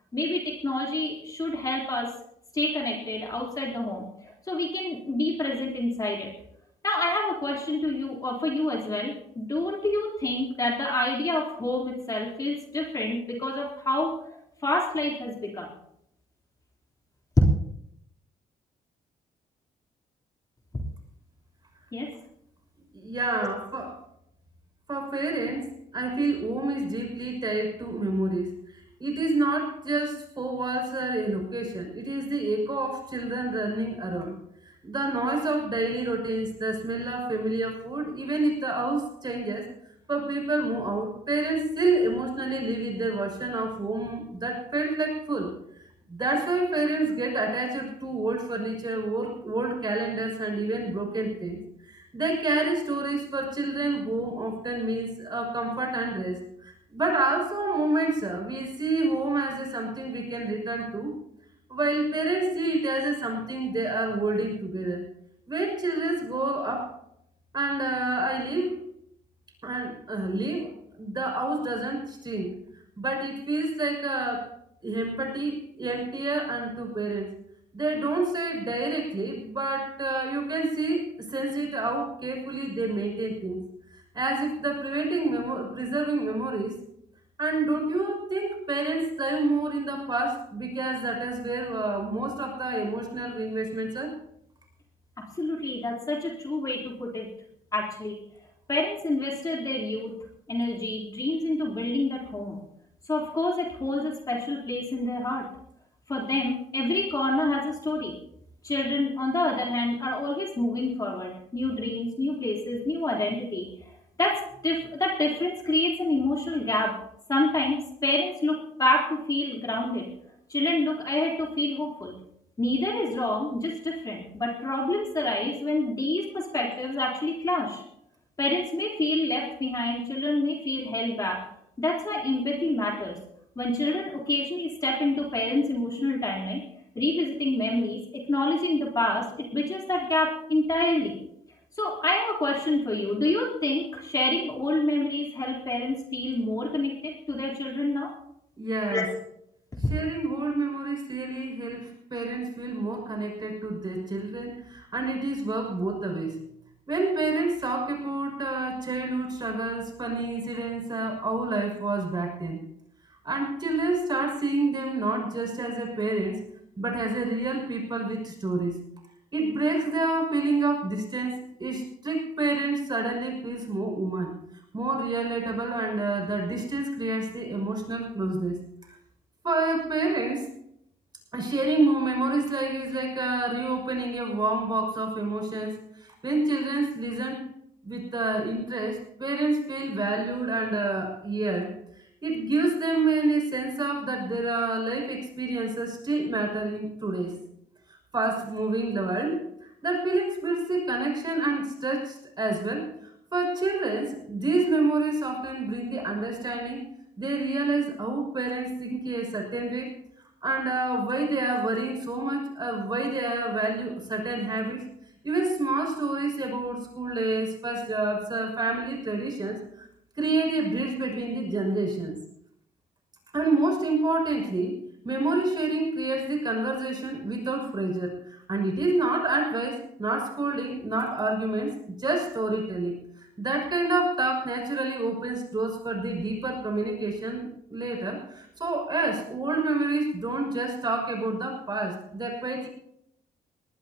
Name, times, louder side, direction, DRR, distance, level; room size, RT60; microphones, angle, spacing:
voice 1, 0.1-2.1 2.5-6.3 6.8-15.7 21.9-22.1 95.3-97.3 97.7-98.2 98.7-100.1 100.5-102.6 103.0-105.5 106.1-108.1 108.6-113.7 114.2-117.0 117.3-120.1 120.5-122.2 122.6-127.8 128.4-131.4 131.8-133.2 133.6-136.6 137.0-141.2 141.8-148.1 148.9-149.0, left 2 dB, 25° left, -2 dB, 3.6 m, -28 dB
voice 2, 22.9-24.0 24.9-25.7 25.9-34.4 34.8-39.7 40.1-45.5 46.1-51.6 51.9-61.1 61.7-65.0 65.5-66.9 67.5-68.8 69.6-70.7 71.0-72.5 73.0-74.5 74.8-77.3 77.7-83.6 83.9-86.7 87.4-94.1 148.6-149.1 149.9-156.4 156.9-162.6 163.2-166.4 166.8-168.8 169.3-174.3 174.7-178.6 179.4-180.5 181.3-187.4 187.8-191.7 192.2-197.3 198.1-206.9 207.2-209.9 210.4-214.8 215.2-219.9 220.2-222.2 223.3-224.8 225.0-242.7, right 2 dB, 30° right, 2 dB, 6.3 m, -28 dB
21.5 x 19.0 x 2.9 m, 0.75 s
cardioid pair, 115°, 15 cm